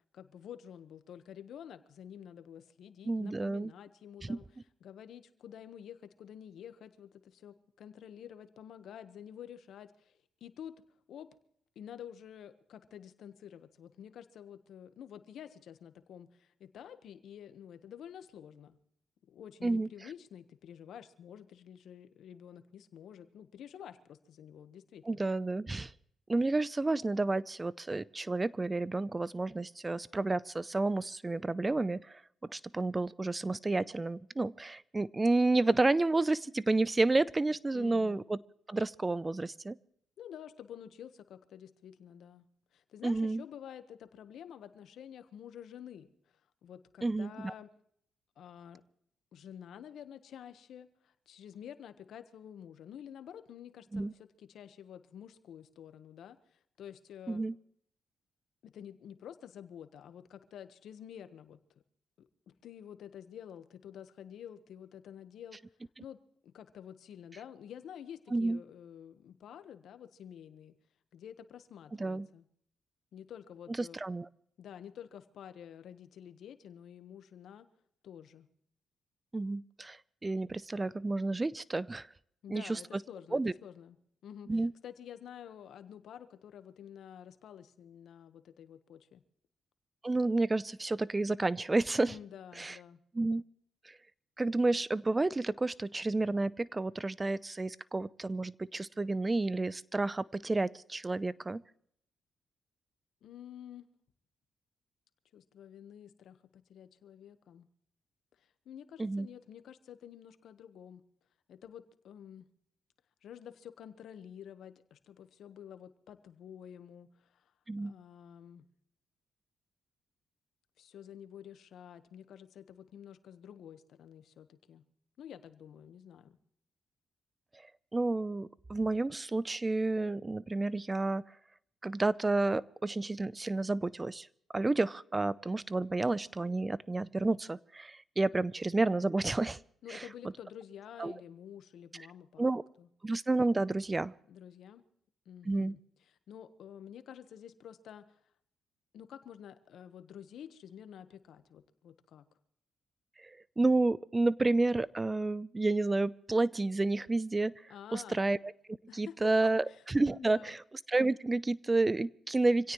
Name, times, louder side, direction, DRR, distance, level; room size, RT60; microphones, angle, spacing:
voice 1, 0.1-4.4 4.8-10.7 11.1-11.3 11.7-18.8 19.3-25.2 37.7-38.2 40.2-42.5 42.7-46.1 46.6-47.7 48.4-48.8 49.3-57.4 58.6-61.6 62.5-65.6 66.0-66.2 66.4-70.8 71.1-72.4 73.1-74.0 74.6-77.7 78.0-78.5 82.4-84.0 84.2-84.5 84.8-89.2 92.0-93.0 103.2-103.9 105.3-107.7 108.4-111.0 111.5-112.4 113.2-117.5 117.8-118.6 120.8-124.8 125.2-126.4 139.8-142.5 142.8-142.9 144.3-144.8 145.2-145.8 146.3-148.0 148.9-152.2 157.7-158.2 158.9-159.1 159.7-160.6, left 9 dB, 75° left, 11 dB, 1.2 m, -49 dB
voice 2, 3.1-3.7 4.2-4.4 19.6-19.9 25.1-25.9 26.3-32.2 32.5-38.4 38.7-39.8 43.0-43.4 47.0-47.5 53.9-54.1 57.3-57.5 68.3-68.6 72.0-72.3 73.8-74.3 79.3-82.1 82.5-82.8 83.3-83.5 84.5-84.7 90.0-92.2 92.6-92.8 93.1-93.4 93.8-94.0 94.4-101.6 109.0-109.3 117.7-117.9 127.9-131.2 131.8-134.3 134.5-139.6 139.9-140.0 141.0-141.1 142.4-142.6 143.0-144.1 145.5-145.8 153.2-157.5 157.9-158.5 158.9-160.6 160.9-162.7, right 2 dB, 25° right, 19 dB, 0.6 m, -30 dB
26.0 x 17.0 x 3.1 m, 0.68 s
supercardioid pair, 60°, 0 cm